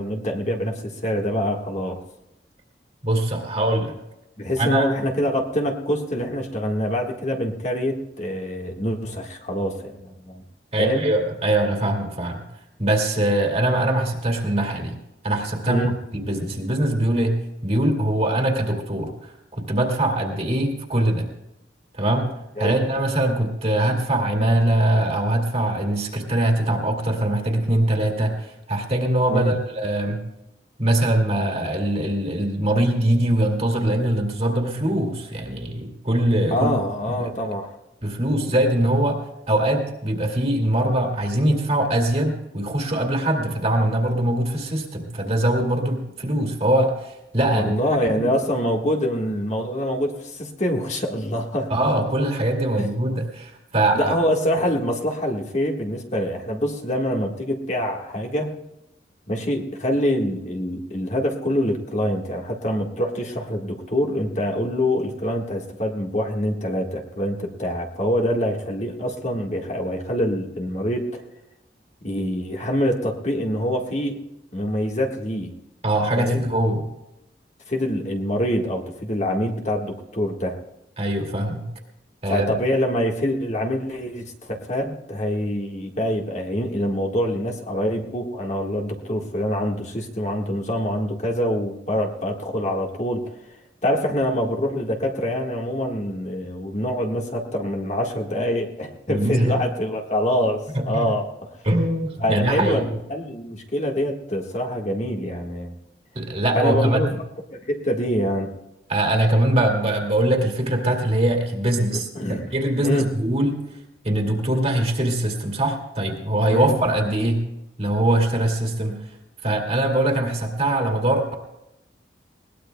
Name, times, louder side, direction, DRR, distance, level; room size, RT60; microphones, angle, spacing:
voice 1, 0.0-2.0 4.4-10.4 10.8-11.0 15.7-15.9 22.6-22.8 29.3-29.5 36.5-37.8 47.5-51.7 52.7-52.9 53.9-58.5 59.3-71.2 72.0-74.2 74.5-75.5 76.2-76.4 77.7-80.6 82.3-93.2 93.8-101.3 102.2-105.7 106.5-107.1 107.5-108.5 111.9-112.5 112.8-113.1 116.5-116.7, equal, 40° left, 2 dB, 1.6 m, -25 dB
voice 2, 3.0-3.9 4.6-4.8 10.7-12.4 12.8-14.9 15.2-15.9 16.1-21.3 21.9-22.3 22.6-30.2 30.8-36.7 37.1-37.3 38.0-39.2 39.5-47.7 48.1-48.4 51.7-54.2 75.8-76.8 81.0-81.7 82.2-82.5 99.1-99.5 100.7-101.1 101.6-102.8 106.1-107.2 108.9-112.1 112.5-113.6 114.0-117.5 117.8-119.0 119.4-121.4, right 1 dB, 35° right, 1 dB, 2.3 m, -22 dB
21.0 x 18.0 x 2.3 m, 0.88 s
head